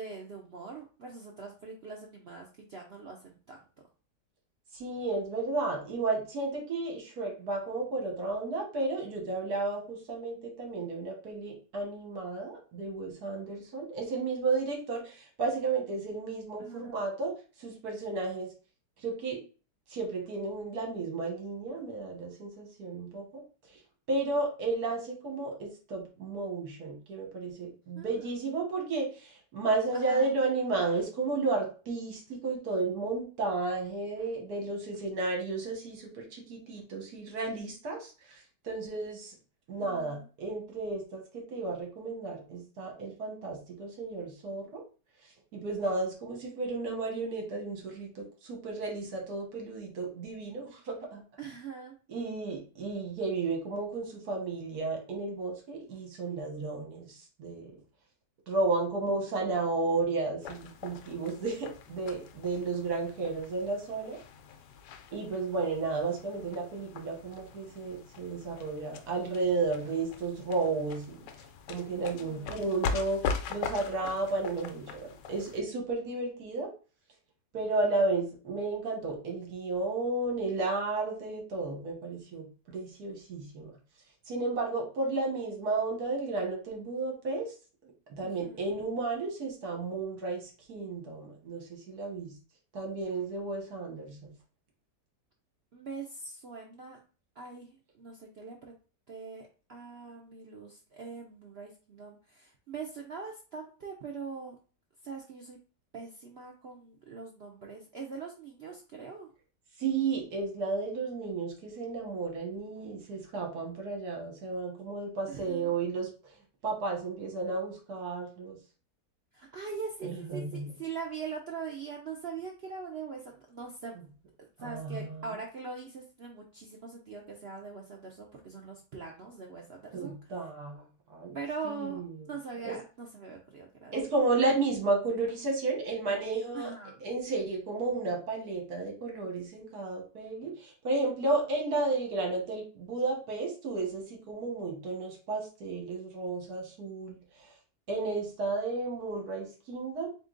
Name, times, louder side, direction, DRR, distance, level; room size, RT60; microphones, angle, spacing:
voice 1, 0.0-3.6 16.6-17.0 27.9-28.4 29.9-30.3 39.8-40.2 51.4-52.0 72.1-72.6 88.2-88.7 95.7-97.0 97.4-98.7 99.1-104.6 105.0-105.6 105.9-109.3 115.3-115.7 119.3-124.0 124.6-130.3 131.3-132.0 132.3-134.0 136.5-137.0, right 5 dB, 80° right, 1 dB, 0.5 m, -42 dB
voice 2, 4.7-18.5 19.0-19.4 19.9-23.4 23.7-23.8 24.1-39.3 39.7-44.8 45.5-51.2 52.1-57.7 58.5-64.2 65.1-71.3 71.7-73.2 73.5-76.7 77.5-83.7 84.3-87.5 88.1-92.4 92.7-94.2 109.8-116.1 116.6-118.6 120.0-120.7 124.6-125.3 129.9-130.8 131.1-131.4 131.6-132.3 132.6-132.8 133.9-136.7 137.0-147.5 147.9-150.1, right 3 dB, 65° right, 1 dB, 1.6 m, -33 dB
sound 1, 60.4-75.6, left 6 dB, 80° left, 1.2 m, -41 dB
3.8 x 2.9 x 3.7 m, 0.36 s
omnidirectional pair, 1.8 m